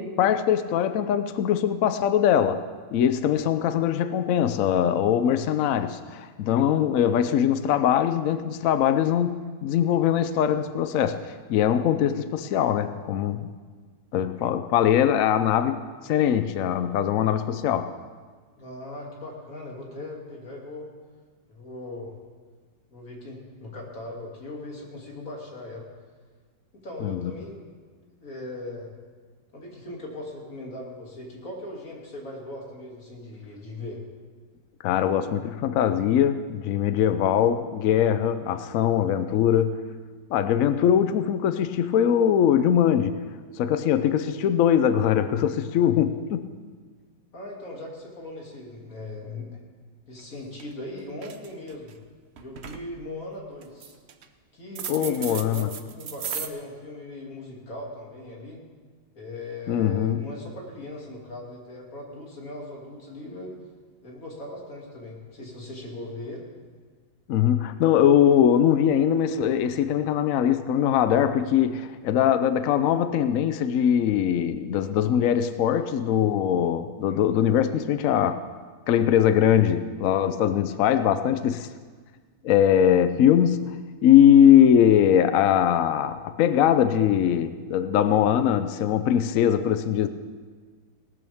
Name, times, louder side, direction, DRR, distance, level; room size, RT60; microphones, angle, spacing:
voice 1, 0.0-2.6 2.9-11.2 11.5-13.5 14.1-15.8 16.0-17.9 27.0-27.3 34.8-39.8 40.3-43.2 43.6-46.5 54.9-55.7 59.7-60.2 67.3-78.4 78.9-81.7 82.4-83.7 84.0-90.1, left 9 dB, 75° left, 11 dB, 0.7 m, -21 dB
voice 2, 18.6-20.9 21.5-22.1 22.9-25.9 26.8-27.6 28.2-28.9 29.5-34.0 47.3-49.6 50.1-51.9 52.4-53.9 54.5-58.6 59.2-63.5 64.0-66.5, left 2 dB, 45° left, -2 dB, 2.9 m, -39 dB
sound 1, 50.2-50.3 50.6-50.9 51.1-51.9 52.4-52.9 53.6-54.2 54.7-56.5, right 7 dB, 60° right, 0.7 m, -35 dB
18.5 x 13.5 x 3.5 m, 1.5 s
omnidirectional pair, 2.0 m